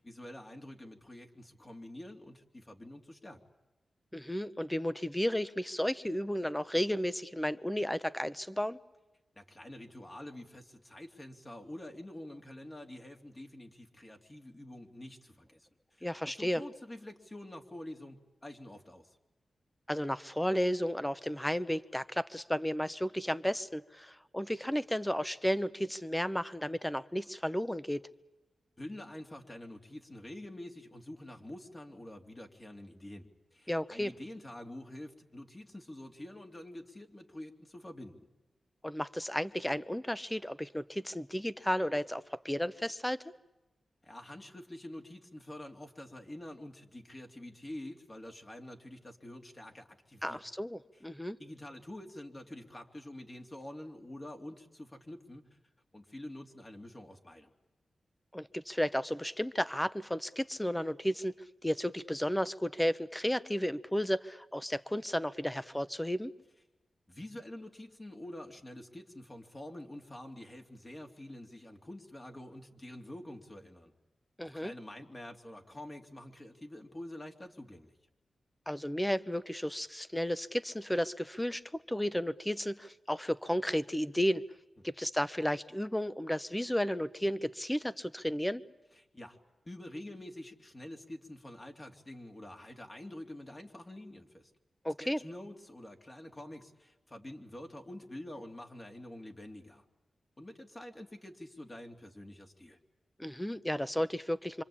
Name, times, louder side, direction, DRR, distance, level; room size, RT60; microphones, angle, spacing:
voice 1, 0.0-3.4 9.4-19.2 28.8-38.3 44.0-50.4 50.9-51.0 51.4-55.5 55.9-57.5 67.1-73.9 74.4-77.9 84.8-84.9 88.9-89.4 89.6-94.5 95.0-99.8 100.4-102.8, left 1 dB, 30° left, 3 dB, 3.0 m, -47 dB
voice 2, 4.1-8.8 16.0-16.6 19.9-28.1 33.7-34.1 38.8-43.2 50.2-51.4 58.3-61.4 61.6-66.3 74.4-74.7 78.7-81.6 81.9-84.4 84.8-88.6 94.8-95.2 103.2-104.6, equal, 10° left, 14 dB, 1.0 m, -33 dB
26.0 x 25.0 x 8.7 m, 1.1 s
cardioid pair, 65°, 0 cm